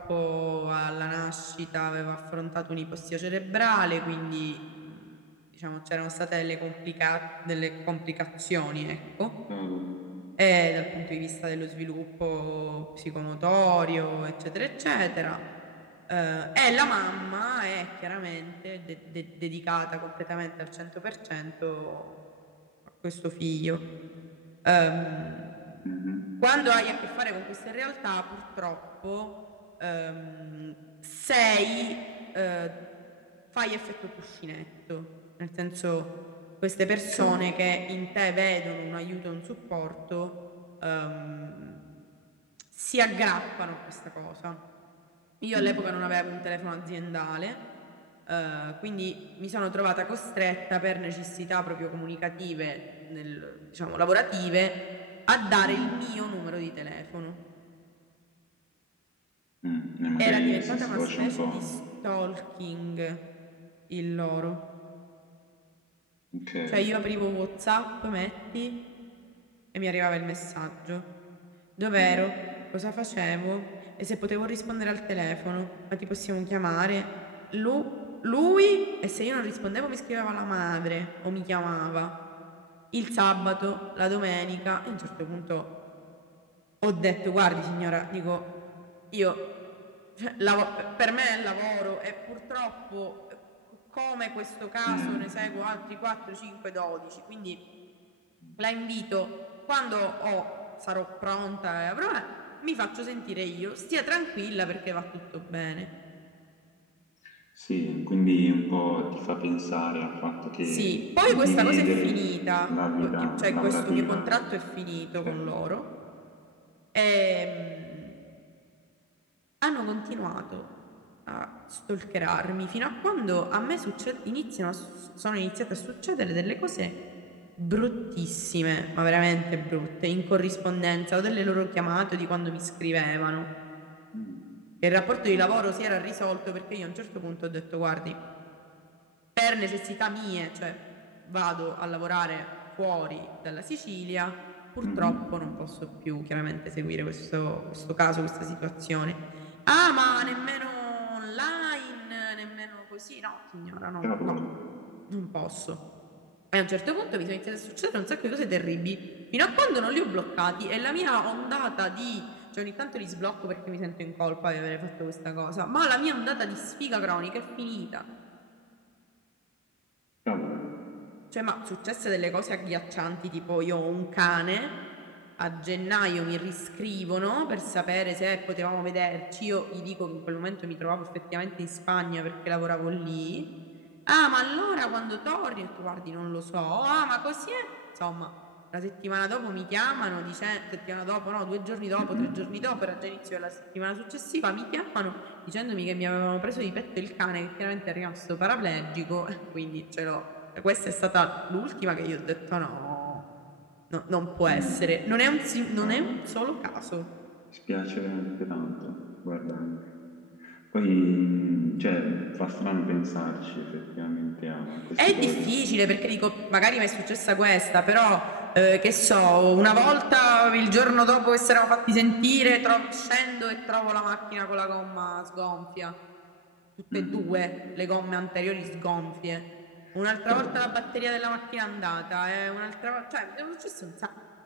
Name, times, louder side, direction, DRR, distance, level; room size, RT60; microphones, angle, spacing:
voice 1, 0.1-5.1 5.6-9.3 10.4-12.9 13.1-15.4 16.1-22.0 23.0-23.8 24.6-25.5 26.4-28.8 29.0-29.3 29.8-30.7 31.1-32.0 32.3-32.7 33.6-35.1 35.4-36.0 36.6-39.4 39.7-40.3 40.8-41.8 42.8-44.6 45.4-47.6 48.3-52.8 53.1-54.7 55.3-57.4 60.2-61.6 62.0-63.2 63.9-64.6 66.7-68.7 69.7-71.0 71.8-72.3 72.7-73.7 74.0-77.0 77.5-77.9 78.2-82.1 82.9-85.6 86.8-88.4 89.1-89.4 90.2-90.7 91.0-93.1 93.9-97.6 98.6-99.3 99.7-100.5 100.9-102.2 102.6-105.0 105.3-105.9 110.7-112.7 113.0-113.1 113.4-115.9 116.9-118.1 119.6-120.6 121.3-121.5 121.9-124.8 125.2-126.9 127.6-133.4 134.8-138.1 139.4-140.7 141.3-142.5 142.8-144.3 144.8-145.8 146.1-149.1 149.7-154.4 155.1-155.8 156.5-159.0 159.3-162.2 162.6-168.0 171.3-174.7 175.4-181.1 181.3-183.5 184.1-187.7 188.0-188.3 188.7-190.6 190.9-195.1 195.5-200.2 200.6-203.2 203.9-207.0 215.0-218.3 218.6-225.9 226.9-229.4 229.9-234.1, right 4 dB, 55° right, 8 dB, 1.0 m, -28 dB
voice 2, 9.5-9.9 25.8-26.2 37.2-37.4 45.5-45.8 55.6-55.9 59.6-61.8 66.3-66.8 72.0-72.2 94.9-95.2 98.4-98.6 107.6-111.0 111.3-112.2 112.7-114.3 115.3-115.5 134.1-134.4 135.3-135.5 144.8-145.2 150.2-150.3 154.0-154.5 170.3-170.6 192.0-192.3 204.5-204.8 205.8-206.2 207.7-209.0 209.2-209.8 210.4-215.5 226.9-227.2 230.3-230.5, left 1 dB, 35° left, 3 dB, 2.0 m, -29 dB
23.5 x 21.0 x 7.0 m, 2.5 s
head